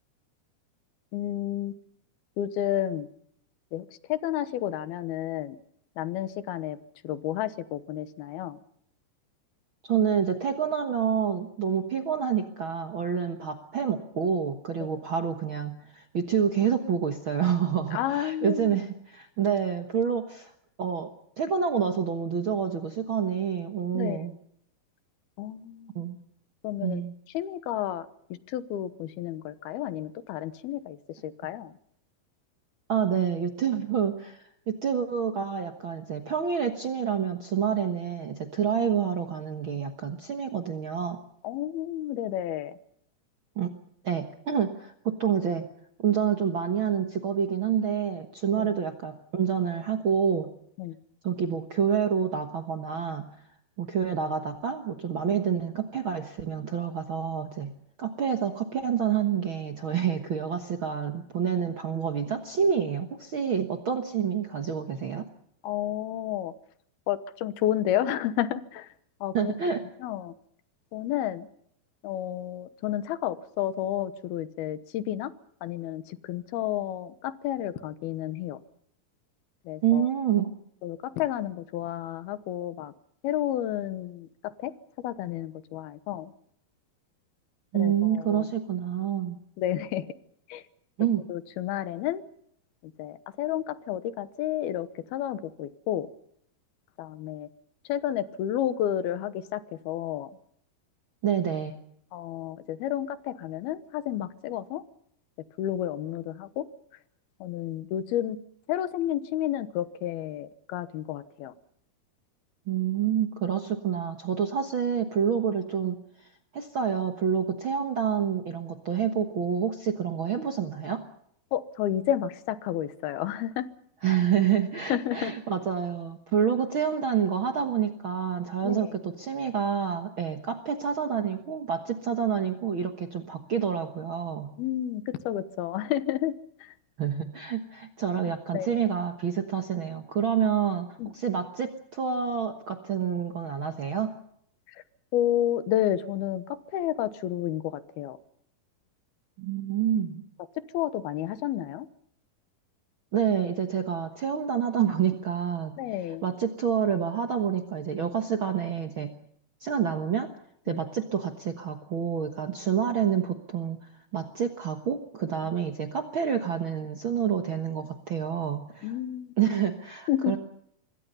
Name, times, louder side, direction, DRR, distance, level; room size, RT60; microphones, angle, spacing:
voice 1, 1.1-1.7 2.4-3.1 3.7-5.6 6.0-6.8 7.0-8.6 14.8-14.9 17.9-18.7 23.9-24.2 25.4-26.0 26.6-27.0 27.3-28.1 28.5-31.0 31.2-31.7 41.4-42.7 48.5-48.7 50.8-51.0 65.6-66.5 67.1-68.9 69.2-69.5 70.0-70.3 70.9-71.5 72.0-75.3 75.6-78.6 79.7-80.1 80.8-82.9 83.2-84.7 85.0-86.3 87.7-88.5 89.6-90.1 90.5-90.6 91.3-92.2 93.0-96.1 97.0-97.5 97.9-100.3 102.1-104.8 105.6-106.7 107.4-108.4 108.7-111.5 121.5-123.7 124.9-125.3 128.6-128.9 134.6-136.7 138.5-138.7 141.0-141.1 145.1-146.4 146.7-148.2 150.7-151.9 155.8-156.2 160.7-160.8 168.8-169.3 170.1-170.3, left 12 dB, 85° left, 13 dB, 3.1 m, -31 dB
voice 2, 9.8-20.5 20.8-21.1 21.4-24.3 25.9-26.2 26.8-27.1 32.9-41.2 43.5-43.7 44.0-45.7 46.0-50.5 51.2-53.4 53.8-57.7 58.0-65.3 69.3-69.9 79.8-80.5 87.7-89.4 91.0-91.3 101.2-101.8 112.7-116.0 116.5-121.0 124.0-134.5 137.0-140.9 141.1-144.1 149.4-150.2 153.1-155.8 156.2-159.1 159.6-160.3 160.7-163.8 164.1-169.0 169.4-170.4, right 8 dB, 60° right, 5 dB, 1.3 m, -28 dB
26.0 x 22.5 x 5.5 m, 0.70 s
omnidirectional pair, 4.3 m